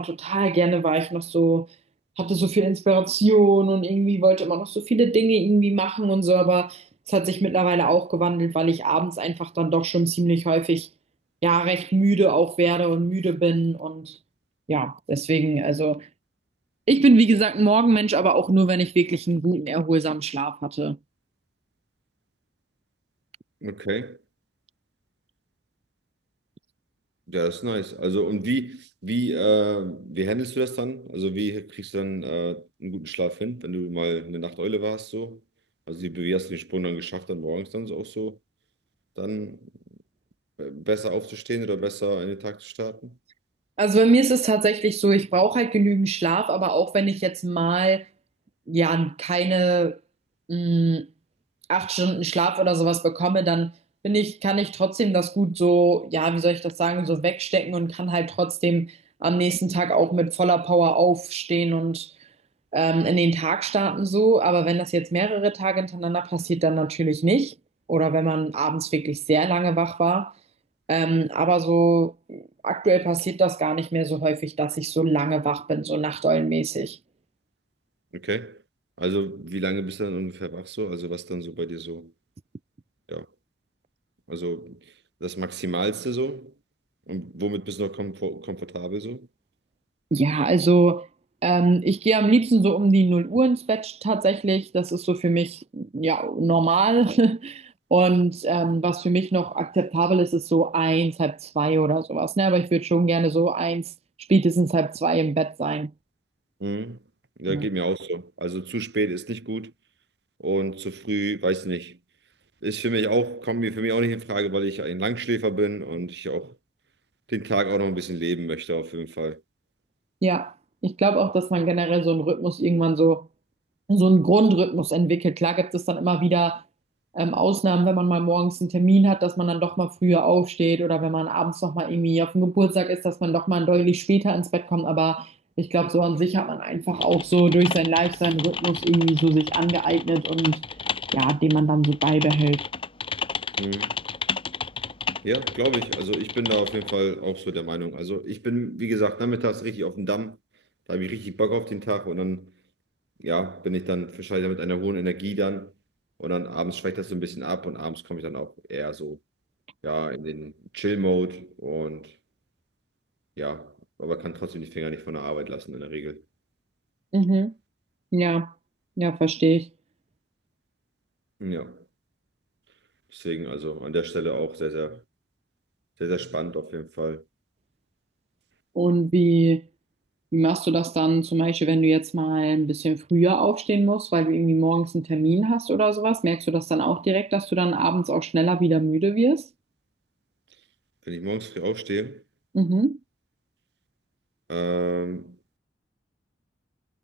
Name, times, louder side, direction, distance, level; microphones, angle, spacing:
voice 1, 0.0-1.7 2.2-10.9 11.4-14.2 14.7-16.1 16.9-21.0 43.8-48.1 48.7-50.0 50.5-51.1 51.7-53.7 54.0-62.3 62.7-67.5 67.9-70.3 70.9-77.0 90.1-91.1 91.4-103.9 104.2-105.9 107.5-107.7 120.2-120.5 120.8-123.3 123.9-126.6 127.1-140.6 141.1-142.6 167.1-167.5 168.1-168.5 169.0-169.7 178.8-179.6 180.3-189.5 192.5-193.0, right 3 dB, 35° right, 0.4 m, -22 dB
voice 2, 23.6-24.2 27.3-35.4 35.9-38.4 39.2-39.7 40.6-43.1 78.1-78.6 79.0-82.1 83.1-83.3 84.3-84.8 85.2-86.5 87.1-89.3 106.6-107.0 107.4-109.7 110.4-112.0 112.6-116.5 117.3-119.4 143.6-144.0 145.2-150.4 150.9-152.5 153.2-155.7 156.2-159.2 159.8-162.1 163.4-163.7 164.0-166.2 171.4-171.8 173.1-175.0 176.0-177.2 191.1-192.2 194.5-195.6, right 2 dB, 70° right, 1.4 m, -28 dB
Typing, 137.0-146.9, left 5 dB, 30° left, 3.1 m, -30 dB
head